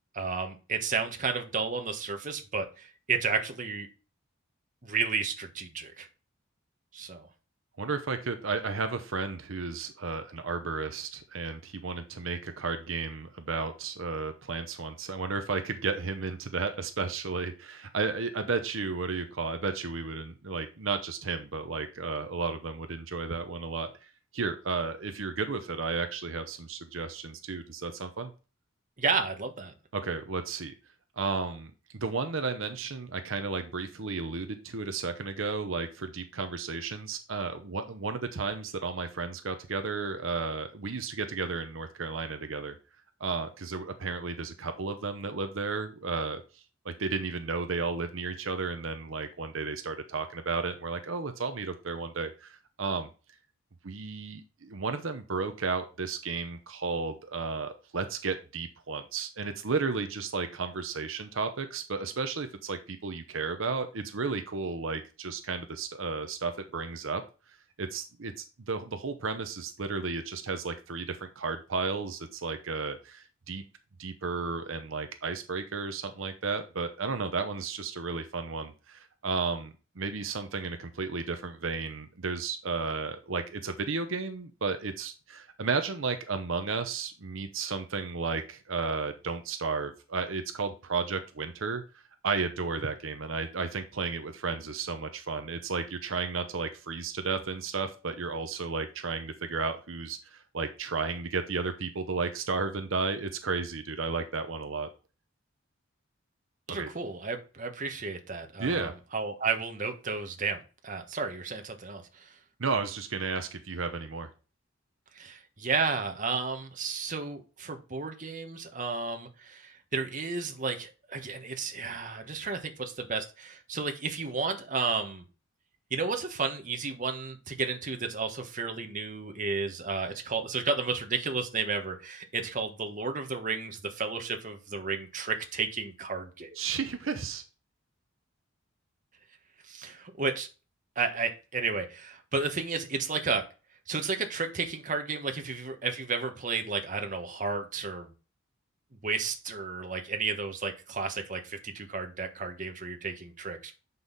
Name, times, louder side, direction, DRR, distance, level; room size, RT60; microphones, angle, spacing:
voice 1, 0.1-3.9 4.8-6.1 6.9-7.3 29.0-29.7 106.7-112.3 115.1-125.2 125.9-136.6 139.7-140.5 140.9-143.4 143.9-148.1 149.0-153.7, right 4 dB, 40° right, 6 dB, 1.3 m, -32 dB
voice 2, 7.8-28.3 29.9-30.7 31.2-42.7 43.2-53.1 53.8-67.2 67.8-73.6 74.0-91.8 92.2-104.9 106.8-106.9 108.6-108.9 112.6-114.3 136.5-137.4, right 4 dB, 80° right, 8 dB, 0.8 m, -33 dB
7.9 x 5.5 x 4.1 m, 0.32 s
head